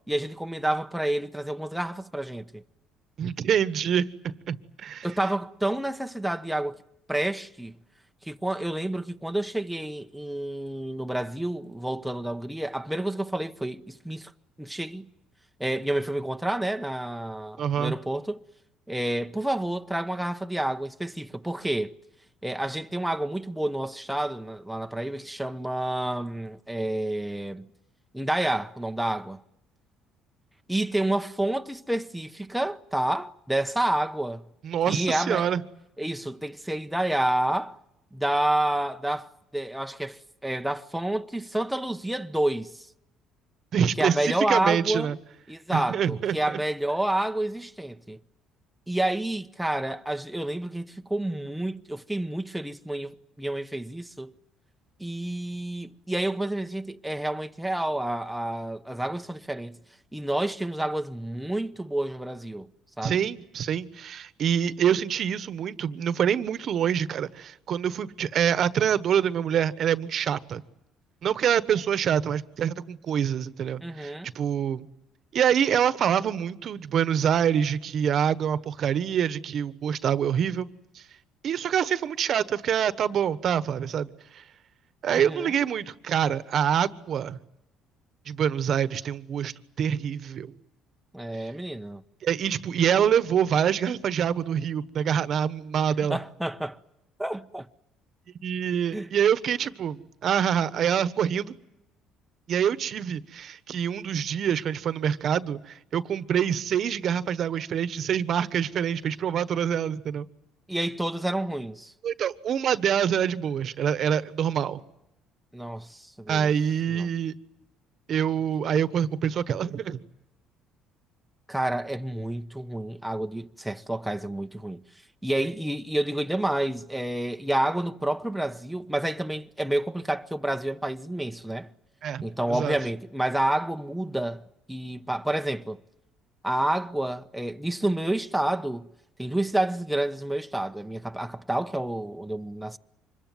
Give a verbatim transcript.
E a gente encomendava pra ele trazer algumas garrafas pra gente. Entendi. Eu tava tão necessidade de água que preste que quan- eu lembro que quando eu cheguei em- no Brasil, voltando da Hungria, a primeira coisa que eu falei foi: "Isso me chegue." É, minha mãe foi me encontrar, né, na, no Aham. aeroporto. É, por favor, traga uma garrafa de água específica. Por quê? É, a gente tem uma água muito boa no nosso estado, na- lá na Paraíba, que se chama hum, é, Indaiá, o nome da água. E tem uma fonte específica, tá? Dessa água. Que Nossa é a. me- senhora. É isso, tem que ser Indaiá da, da, de- acho que é, é da fonte Santa Luzia dois, que é a melhor Especificamente, né? água, exato, que é a melhor água existente. E aí, cara, a gen- eu lembro que a gente ficou muito. Eu fiquei muito feliz que mãe- minha mãe fez isso. E, e aí eu comecei a ver, gente, é realmente real. A, a- as águas são diferentes. E nós temos águas muito boas no Brasil, sabe? Sim, sim. E eu senti isso muito, não foi nem muito longe, cara. Quando eu fui. É, a treinadora da minha mulher, ela é muito chata. Não porque ela é pessoa chata, mas porque ela é chata com coisas, entendeu? Uhum, Tipo. E aí ela falava muito de Buenos Aires, de que a água é uma porcaria, de que o gosto da água é horrível. E só que ela sempre foi muito chata. Eu fiquei, ah, tá bom, tá, Flávia, sabe? Aí eu não uhum. liguei muito. Cara, a água de Buenos Aires tem um gosto terrível. É, menino. E, e, tipo, e ela levou várias garrafas de água do Rio na, garra- na mala dela. E, e aí eu fiquei tipo, ah, aí ela ficou rindo. E aí eu tive que um dos dias, quando a gente foi no mercado, eu comprei seis garrafas de água diferentes, de seis marcas diferentes, pra gente provar todas elas, entendeu? E aí todos eram ruins. Então, uma delas era de boas, era, era normal. Nossa, Deus. Não. Aí eu, aí eu comprei só aquela. Cara, é muito ruim. A água de certos locais é muito ruim. E aí, e, e eu digo ainda mais, é, e a água no próprio Brasil, mas aí também é meio complicado porque o Brasil é um país imenso, né? É, Então, exato. obviamente, mas a água muda e, pa- por exemplo, a água, é, isso no meu estado, tem duas cidades grandes no meu estado, a minha cap- a capital, que é o, onde eu nasci,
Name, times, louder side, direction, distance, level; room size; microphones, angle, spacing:
voice 1, 0.1-2.6 5.0-6.8 7.1-7.7 8.2-14.3 14.6-15.1 15.6-18.4 18.9-21.9 22.4-27.7 28.1-29.4 30.7-34.5 34.9-35.5 36.0-37.8 38.1-42.9 44.0-45.1 45.5-48.2 48.9-54.3 55.0-59.8 60.1-62.7 63.0-63.3 73.8-74.3 85.1-85.5 91.1-92.0 96.1-96.8 97.2-97.7 98.9-99.1 110.7-111.9 115.5-116.5 116.9-117.1 121.5-124.8 125.2-131.7 132.2-134.4 134.7-135.8 136.4-138.9 139.2-142.8, right 1 dB, 5° right, 1.0 m, -29 dB
voice 2, 3.2-5.1 17.6-17.9 34.6-35.6 43.7-45.2 45.7-46.6 63.0-70.6 71.2-74.9 75.3-80.7 80.9-81.0 81.4-84.4 85.0-87.4 88.3-90.5 92.2-96.2 98.4-101.5 102.5-110.3 112.0-114.8 116.3-117.3 118.1-120.0 132.0-132.2 132.5-132.8, right 8 dB, 55° right, 1.2 m, -26 dB
25.5 x 22.0 x 9.4 m
supercardioid pair, 85°, 0 cm